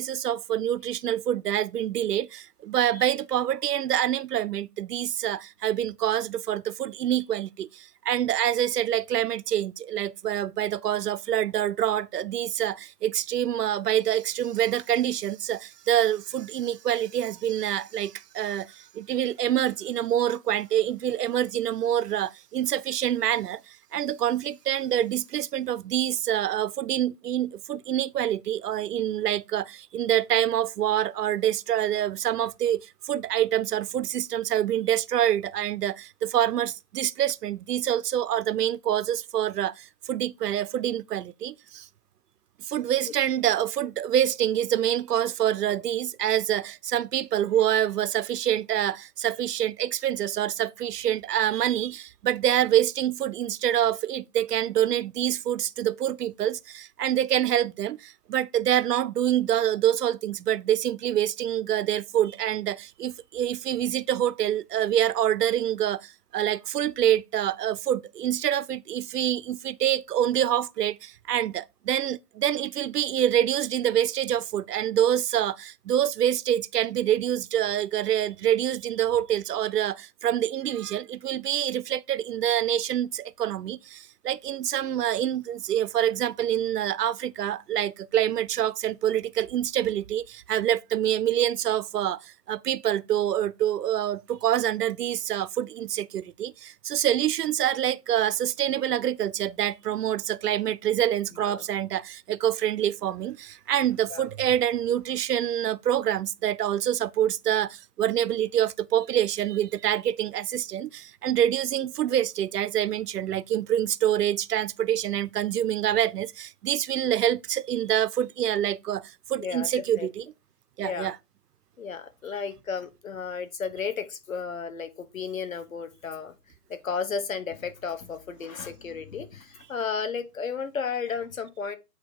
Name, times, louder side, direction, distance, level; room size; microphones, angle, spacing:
voice 1, 0.0-41.9 42.7-119.0 119.3-120.2 120.8-121.2, right 11 dB, 80° right, 0.5 m, -26 dB
voice 2, 119.4-120.1 120.8-121.1 121.8-126.3 126.7-131.8, left 6 dB, 60° left, 1.2 m, -33 dB
7.9 x 2.7 x 4.8 m
hypercardioid pair, 170°, 46 cm